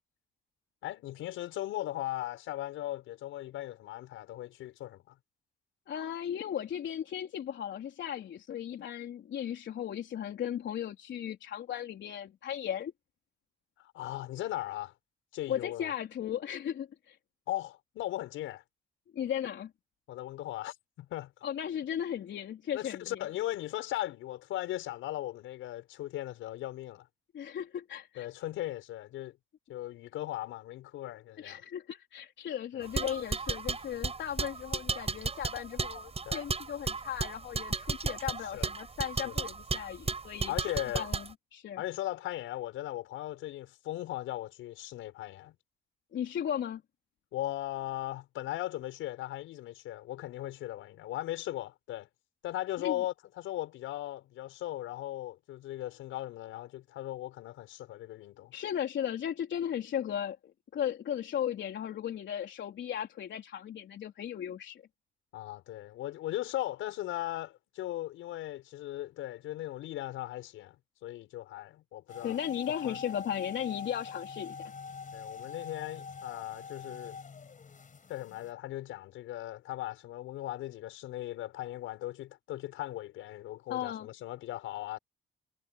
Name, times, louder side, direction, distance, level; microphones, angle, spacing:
voice 1, 0.8-5.1 13.8-14.9 15.3-15.9 17.5-18.6 20.1-21.3 22.7-27.1 28.2-29.4 29.7-31.6 32.7-32.9 36.3-36.4 38.5-38.7 39.2-39.4 40.5-41.1 41.8-45.5 47.3-52.1 52.4-58.5 65.3-70.8 71.0-72.4 72.8-73.0 75.1-77.2 78.1-85.0, left 14 dB, 90° left, 7.0 m, -38 dB
voice 2, 5.9-12.9 15.5-17.2 19.1-19.7 21.4-23.3 27.3-28.3 31.4-40.5 40.9-41.8 46.1-46.8 52.8-53.0 58.5-64.8 72.2-74.7 83.7-84.1, left 9 dB, 65° left, 4.0 m, -36 dB
sound 1, 32.8-41.3, right 4 dB, 30° right, 6.5 m, -34 dB
sound 2, 72.1-78.5, left 5 dB, 40° left, 6.7 m, -44 dB
cardioid pair, 90°, 20 cm